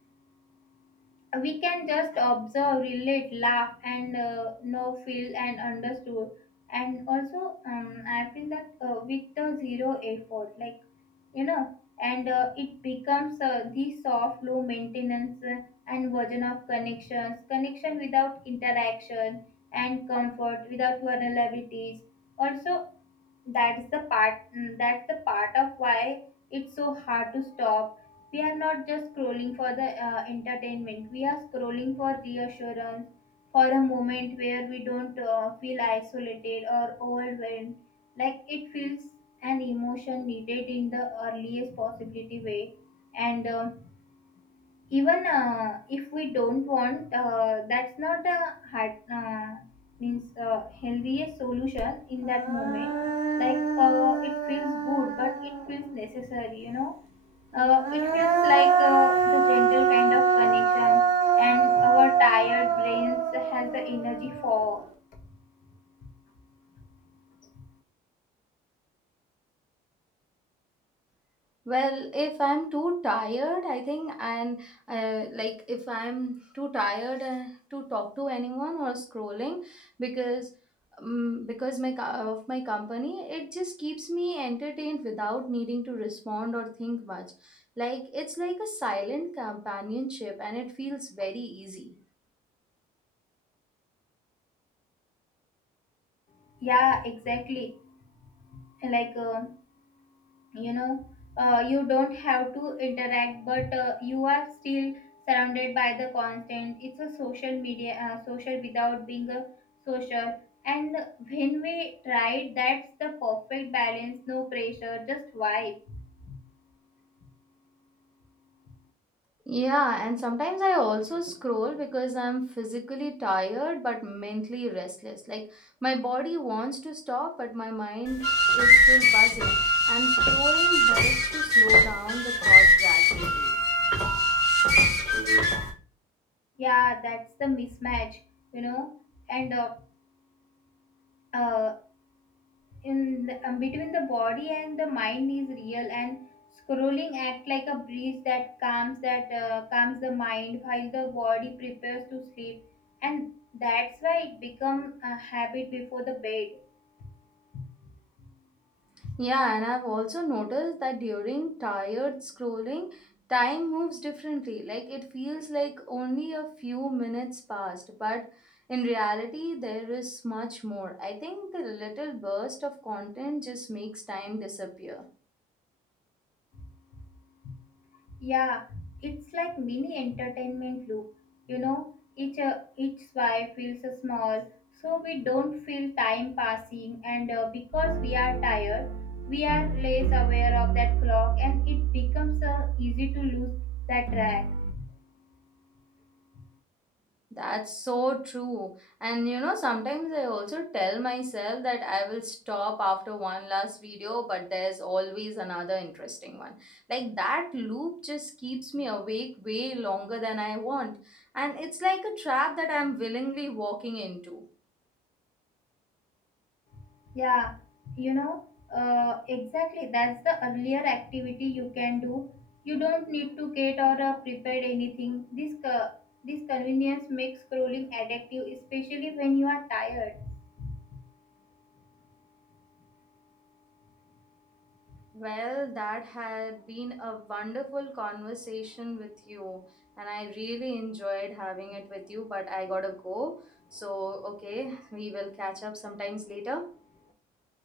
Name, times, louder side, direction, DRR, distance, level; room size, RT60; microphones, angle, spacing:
voice 1, 1.3-6.3 6.7-10.7 11.3-11.7 12.0-15.6 15.9-19.4 19.7-21.9 22.4-22.8 23.5-26.2 26.5-33.0 33.5-37.7 38.2-39.0 39.4-42.7 43.1-43.7 44.9-49.6 50.0-52.9 53.4-56.9 57.5-61.0 61.4-64.8 96.6-97.7 98.8-99.5 100.5-101.0 101.4-109.4 109.9-110.3 110.6-115.7 116.3-116.4 136.6-138.1 138.5-138.9 139.3-139.7 141.3-141.7 142.8-146.3 146.7-152.5 153.0-153.2 153.6-156.5 178.2-181.0 181.5-181.8 182.2-184.4 184.8-188.8 189.3-193.5 193.9-194.4 217.1-217.5 218.0-218.4 218.7-222.2 222.6-225.9 226.2-230.1 230.6-230.7, left 4 dB, 50° left, 4 dB, 0.7 m, -29 dB
Human voice, 51.8-51.9 52.2-55.9 57.6-64.8, right 6 dB, 40° right, 0.7 m, -24 dB
voice 2, 71.7-80.5 81.0-91.9 119.5-128.2 128.5-133.6 159.2-168.2 168.7-175.0 197.3-214.4 235.1-239.6 240.0-243.3 243.7-246.6, equal, 5° right, 1 dB, 0.5 m, -32 dB
sound 1, 128.1-135.7, left 1 dB, 15° left, 1.0 m, -20 dB
sound 2, 187.7-194.7, right 10 dB, 85° right, 0.5 m, -27 dB
2.7 x 2.4 x 3.0 m, 0.37 s
cardioid pair, 110°, 17 cm